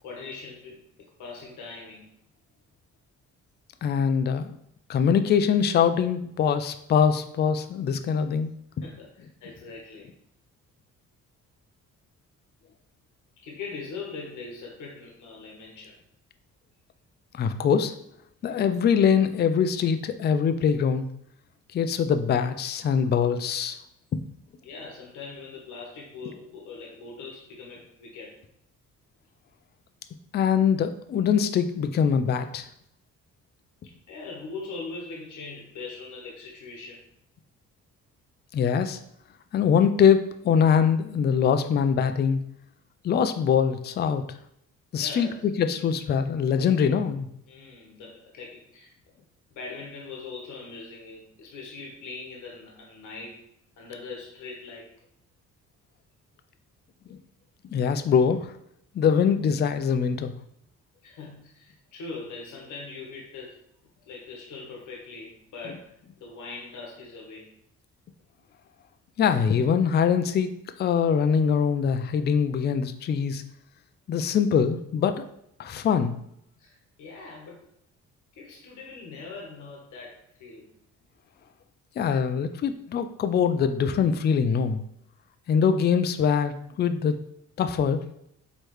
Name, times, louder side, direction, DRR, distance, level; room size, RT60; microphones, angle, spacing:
voice 1, 0.0-0.8 1.2-2.1 8.8-10.1 13.4-16.0 24.6-28.4 33.8-37.0 45.0-45.5 47.5-48.9 49.5-53.4 53.8-54.9 61.0-63.6 64.0-67.5 76.6-77.6 78.4-80.7, left 4 dB, 80° left, -1 dB, 1.1 m, -41 dB
voice 2, 3.8-4.5 4.9-8.5 17.3-17.9 18.4-21.0 21.7-23.8 24.1-24.2 30.3-32.7 38.5-39.0 39.5-42.4 43.0-44.2 44.9-47.3 57.1-57.2 57.7-58.5 58.9-60.3 69.2-70.5 70.8-73.4 74.1-75.2 75.6-76.1 82.0-84.8 85.5-87.2 87.6-88.0, left 7 dB, 35° left, 9 dB, 0.4 m, -23 dB
4.6 x 3.2 x 3.1 m, 0.73 s
cardioid pair, 90°, 30 cm